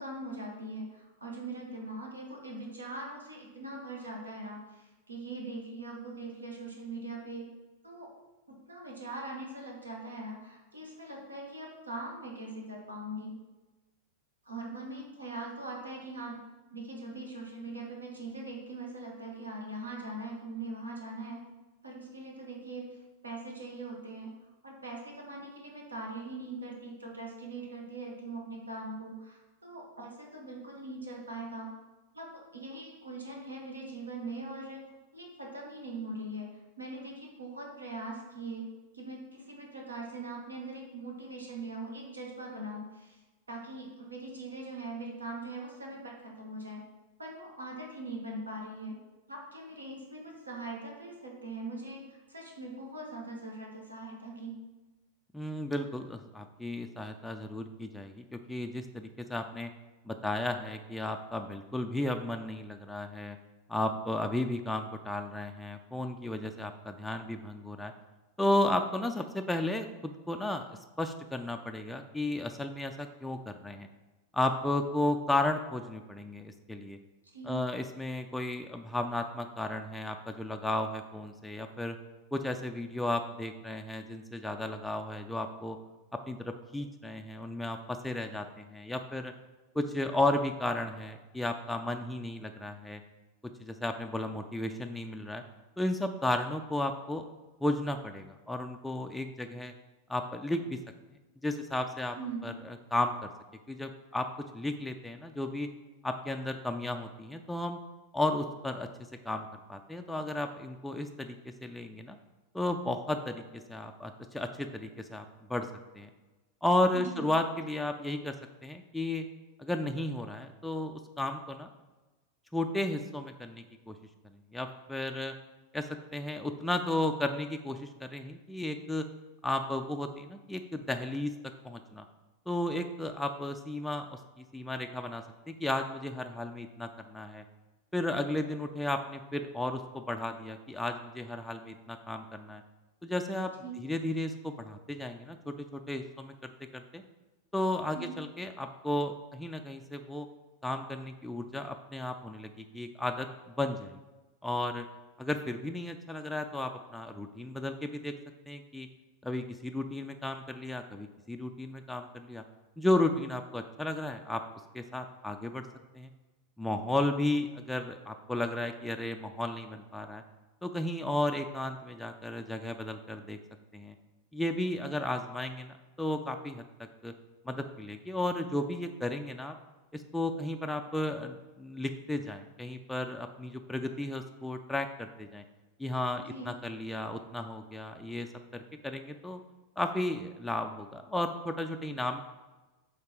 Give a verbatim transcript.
कम हो जाती है और जो मेरा दिमाग है वो ए विचारों से इतना भर जाता है ना कि ये देख लिया, वो देख लिया सोशल मीडिया पे, तो उतना विचार आने से लग जाता है ना कि इसमें लगता है कि अब काम मैं कैसे कर पाऊँगी? और मन में एक ख़्याल तो आता है कि हाँ, देखिए जो भी सोशल मीडिया पे मैं चीज़ें देखती हूँ ऐसा लगता है कि हाँ, यहाँ जाना है घूमने, वहाँ जाना है। पर उसके लिए तो देखिए पैसे चाहिए होते हैं और पैसे कमाने के लिए मैं कार्य ही नहीं करती, प्रोक्रेस्टिनेट करती रहती हूँ अपने काम को। तो ऐसे तो बिल्कुल नहीं चल पाएगा। अब यही एक उलझन है मेरे जीवन में और ये ख़त्म ही नहीं हो रही है। मैंने देखिए बहुत प्रयास किए कि मैं किसी भी प्रकार से ना अपने अंदर एक मोटिवेशन ले आऊँ, एक जज़्बा बनाऊँ। ताकि मेरी चीज़ें जो हैं, मेरे काम जो है वो समय पर ख़त्म हो जाएँ। पर वो आदत ही नहीं बन पा रही है। आप क्या मेरी इसमें कुछ सहायता कर सकते हैं? मुझे सच में बहुत ज़्यादा ज़रूरत है सहायता की। उम, बिल्कुल अ, आपकी सहायता ज़रूर की जाएगी क्योंकि जिस तरीके से आपने बताया है कि आपका बिल्कुल भी अब मन नहीं लग रहा है, आप अभी भी काम को टाल रहे हैं, फ़ोन की वजह से आपका ध्यान भी भंग हो रहा है। तो आपको ना सबसे पहले खुद को ना स्पष्ट करना पड़ेगा कि असल में ऐसा क्यों कर रहे हैं? आपको कारण खोजने पड़ेंगे इसके लिए। जी। अ, इसमें कोई भावनात्मक कारण है, आपका जो लगाव है फ़ोन से या फिर कुछ ऐसे वीडियो आप देख रहे हैं जिनसे ज़्यादा लगाव है, जो आपको अपनी तरफ खींच रहे हैं, उनमें आप फँसे रह जाते हैं या फिर कुछ और भी कारण है कि आपका मन ही नहीं लग रहा है, कुछ जैसे आपने बोला मोटिवेशन नहीं मिल रहा है, तो इन सब कारणों को आपको खोजना पड़ेगा और उनको एक जगह आप लिख भी सकते हैं, जिस हिसाब से आप उन हुँ। पर अ, काम कर सकें। क्योंकि जब आप कुछ लिख लेते हैं ना, जो भी आपके अंदर कमियाँ होती हैं, तो हम और उस पर अच्छे से काम कर पाते हैं। तो अगर आप इनको इस तरीके से लेंगे ना, तो बहुत तरीके से आप अच्छे अच्छे तरीके से आप बढ़ सकते हैं। और जी। शुरुआत के लिए आप यही कर सकते हैं कि अगर नहीं हो रहा है, तो उस काम को ना छोटे हिस्सों में करने की कोशिश करें या फिर कह सकते हैं उतना तो करने की कोशिश करें ही कि एक आप वो होती है ना कि एक दहलीज़ तक पहुँचना। तो एक आप सीमा उसकी सीमा रेखा बना सकते हैं कि आज मुझे हर हाल में इतना करना है। फिर अगले दिन उठे आपने फिर और उसको बढ़ा दिया कि आज मुझे हर हाल में इतना काम करना है। तो जैसे आप जी। धीरे-धीरे इसको बढ़ाते जाएँगे ना छोटे-छोटे हिस्सों में करते-करते, तो आगे हुँ। चल के आपको कहीं न कहीं से वो काम करने की ऊर्जा अपने आप होने लगेगी, एक आदत बन जाएगी। और अगर फिर भी नहीं अच्छा लग रहा है तो आप अपना रूटीन बदल के भी देख सकते हैं कि कभी किसी रूटीन में काम कर लिया, कभी किसी रूटीन में काम कर लिया। जो रूटीन आपको अच्छा लग रहा है, आप उसके साथ आगे बढ़ सकते हैं। माहौल भी अगर आपको लग रहा है कि अरे! माहौल नहीं बन पा रहा है, तो कहीं और एकांत में जाकर जगह बदल कर देख सकते हैं। ये भी अगर आज़माएँगे ना, तो काफ़ी हद तक मदद मिलेगी और जो भी ये करेंगे ना आप, इसको कहीं पर आप अ, लिखते जाएँ, कहीं पर अपनी जो प्रगति है उसको ट्रैक करते जाएँ, कि हाँ, इतना जी। कर लिया, उतना हो गया, ये सब करके करेंगे तो काफ़ी लाभ होगा और छोटे-छोटे इनाम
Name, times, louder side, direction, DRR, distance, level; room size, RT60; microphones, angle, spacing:
voice 1, 0.0-7.5 7.8-8.1 8.5-13.4 14.4-16.4 16.7-21.4 21.8-23.0 23.2-24.3 24.6-31.7 32.1-34.8 35.1-36.5 36.8-38.7 38.9-43.2 43.5-46.8 47.2-49.0 49.3-54.6 77.3-77.6 102.1-102.5 116.9-117.2 143.6-143.7 147.9-148.1 186.2-186.5, right 2 dB, 80° right, 0 dB, 1.2 m, -41 dB
voice 2, 55.3-59.7 60.1-63.4 63.7-67.9 68.4-70.7 71.0-73.9 74.3-77.0 77.5-82.0 82.3-85.8 86.1-89.3 89.7-93.0 93.6-95.4 95.8-97.2 97.6-99.7 100.1-100.8 101.4-102.2 102.4-103.3 103.7-104.3 104.5-105.7 106.0-107.8 108.1-108.9 109.3-112.2 112.5-113.4 113.7-115.2 115.5-115.7 115.9-116.1 116.6-118.3 118.6-119.3 119.6-121.7 122.5-124.0 124.5-125.3 125.7-129.1 129.4-131.3 131.6-132.0 132.5-134.2 134.5-137.4 137.9-142.6 143.0-146.3 146.7-147.0 147.5-150.3 150.6-153.3 153.6-154.0 154.4-154.9 155.2-158.1 158.5-158.9 159.2-162.4 162.8-164.4 164.7-165.7 165.9-166.1 166.6-170.2 170.6-173.4 173.7-173.9 174.3-176.6 177.0-177.1 177.5-179.6 179.9-185.4 185.8-189.4 189.8-192.2, left 1 dB, 5° left, 4 dB, 0.3 m, -34 dB
7.5 x 2.9 x 4.5 m, 1.2 s
figure-of-eight pair, 90°, 0 cm